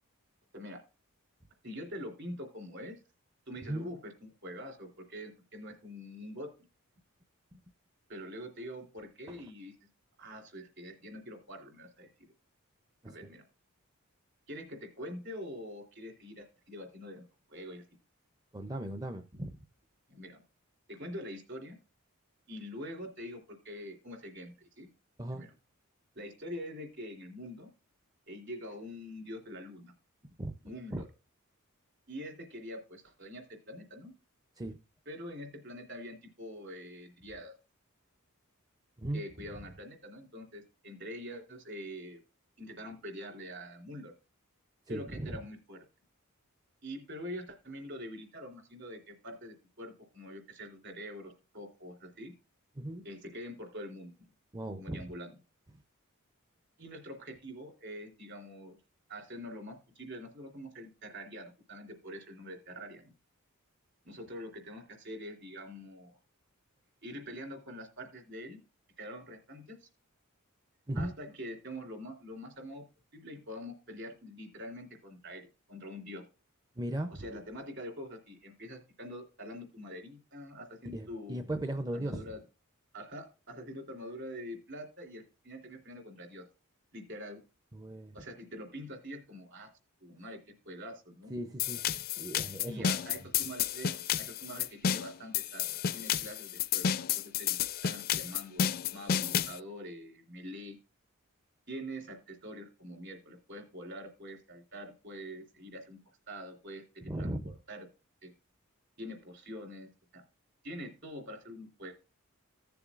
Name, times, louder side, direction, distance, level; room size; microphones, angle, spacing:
voice 1, 1.6-3.0 3.5-6.5 8.1-9.7 10.2-12.3 13.0-13.4 14.5-17.8 20.1-20.4 20.9-21.8 22.5-24.9 25.3-25.5 26.1-27.7 28.3-29.9 30.6-31.1 32.1-34.1 35.1-37.5 39.1-42.2 42.6-44.1 44.9-45.8 46.8-52.3 53.0-54.1 54.8-55.3 56.8-58.8 59.1-63.1 64.0-66.2 67.0-68.6 69.0-69.9 70.9-72.8 73.1-76.2 77.1-81.4 81.9-82.4 82.9-86.4 86.9-87.4 88.1-89.7 90.0-91.3 92.7-100.8 101.7-106.0 106.3-107.9 108.2-108.3 109.0-110.2 110.6-111.9, equal, 55° right, 3.1 m, -45 dB
voice 2, 18.5-19.6 25.2-25.5 30.4-30.5 30.9-31.1 34.6-34.8 39.0-39.2 44.9-45.3 52.8-53.0 54.5-55.0 70.9-71.1 76.8-77.2 80.9-82.2 87.7-88.2 91.3-91.8 92.2-92.9 107.0-107.5, right 1 dB, 15° right, 0.5 m, -37 dB
sound 1, 91.6-99.6, left 8 dB, 45° left, 0.4 m, -31 dB
15.5 x 6.9 x 2.4 m
head